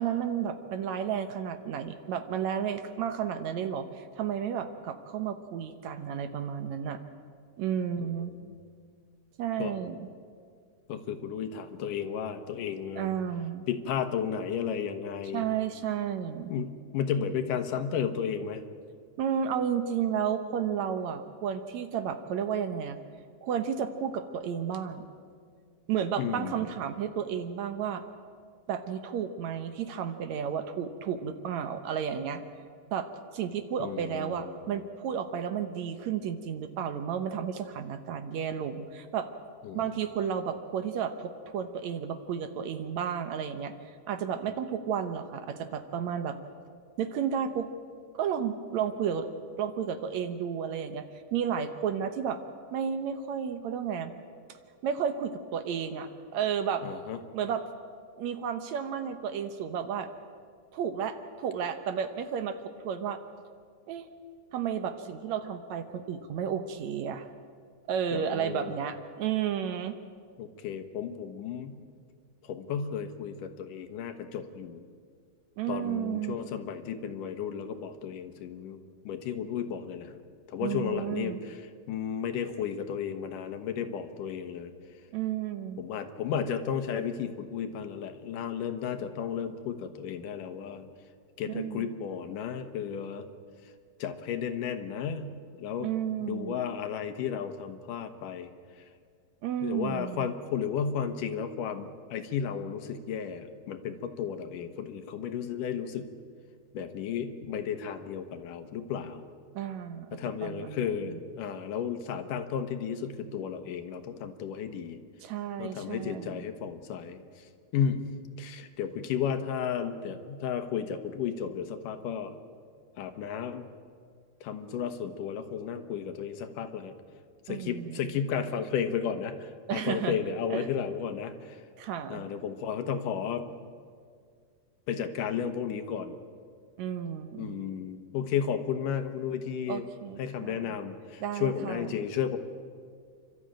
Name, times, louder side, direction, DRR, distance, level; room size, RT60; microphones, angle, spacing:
voice 1, 0.0-7.0 7.6-8.3 9.4-10.1 13.0-13.7 15.3-16.5 19.2-23.0 23.4-25.1 25.9-28.0 28.7-32.4 32.9-33.1 33.3-39.3 39.7-43.7 44.1-46.4 47.0-47.7 48.1-49.3 49.6-51.0 51.3-52.4 52.7-54.1 54.8-56.8 57.3-57.6 58.2-60.1 60.7-62.6 62.8-63.2 63.9-64.1 64.5-67.3 67.9-70.0 75.6-76.3 80.6-81.4 85.1-85.8 91.4-91.9 95.8-96.6 99.4-100.2 109.6-111.2 115.2-116.5 127.5-128.0 129.7-130.1 130.5-130.7 131.8-132.3 136.8-137.6 139.7-140.6 141.2-141.9, right 8 dB, 70° right, 9 dB, 2.1 m, -32 dB
voice 2, 8.0-8.6 9.6-9.7 10.9-13.1 13.7-15.4 16.5-18.6 26.2-26.7 33.8-34.8 39.6-39.8 56.8-57.2 68.1-68.8 70.4-71.8 72.4-74.8 75.7-80.2 80.5-84.7 85.8-90.9 91.4-93.3 94.0-95.9 96.2-98.5 99.6-106.1 106.7-109.2 110.1-115.0 115.6-117.2 117.7-118.0 118.4-122.3 123.0-123.7 124.4-126.9 127.5-131.6 132.1-133.7 134.9-136.2 137.4-139.9 140.2-142.4, left 7 dB, 85° left, 8 dB, 2.8 m, -33 dB
29.0 x 12.5 x 9.0 m, 2.1 s
omnidirectional pair, 3.7 m